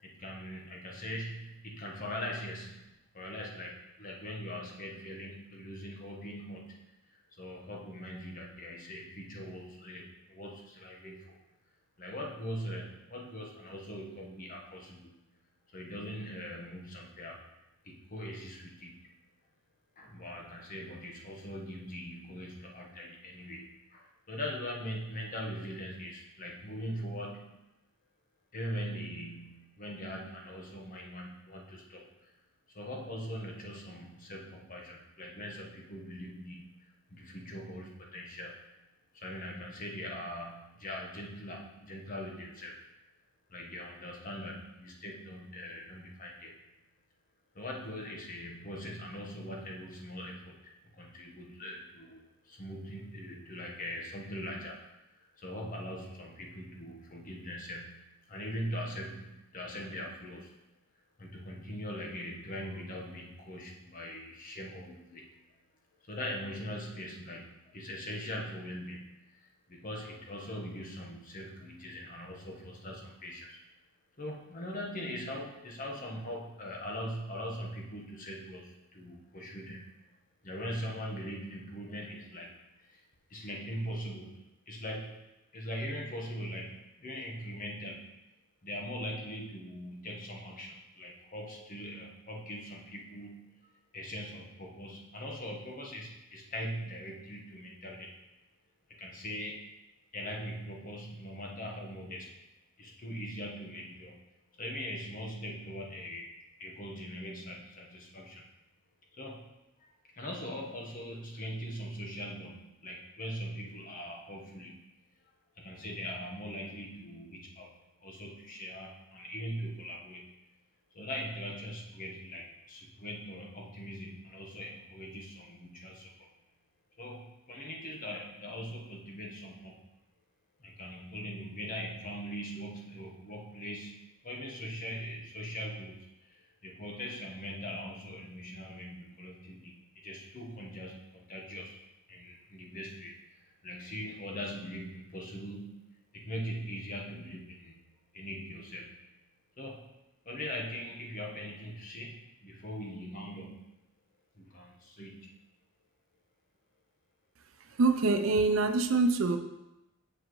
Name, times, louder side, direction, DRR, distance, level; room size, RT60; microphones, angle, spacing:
voice 1, 0.0-2.8 3.1-6.8 7.1-11.4 12.0-15.1 15.7-17.4 17.8-19.0 20.0-27.6 28.5-32.3 32.7-36.7 37.1-38.6 39.1-42.8 43.5-46.6 47.5-54.9 55.4-60.5 61.2-65.3 66.1-73.6 74.2-79.9 80.4-82.6 82.9-83.0 83.3-85.2 85.5-88.2 88.6-93.5 93.9-98.2 98.9-99.7 100.1-102.4 102.8-104.2 104.6-106.3 106.6-108.4 109.1-109.5 109.8-109.9 110.2-114.8 115.6-120.4 120.9-126.3 127.0-129.9 130.6-141.8 142.1-143.2 143.6-147.9 148.1-149.0 149.6-149.9 150.2-153.7 154.3-155.3, equal, 40° left, 0 dB, 1.2 m, -41 dB
voice 2, 157.8-159.4, right 3 dB, 80° right, 7 dB, 0.6 m, -25 dB
7.5 x 6.6 x 3.1 m, 0.94 s
head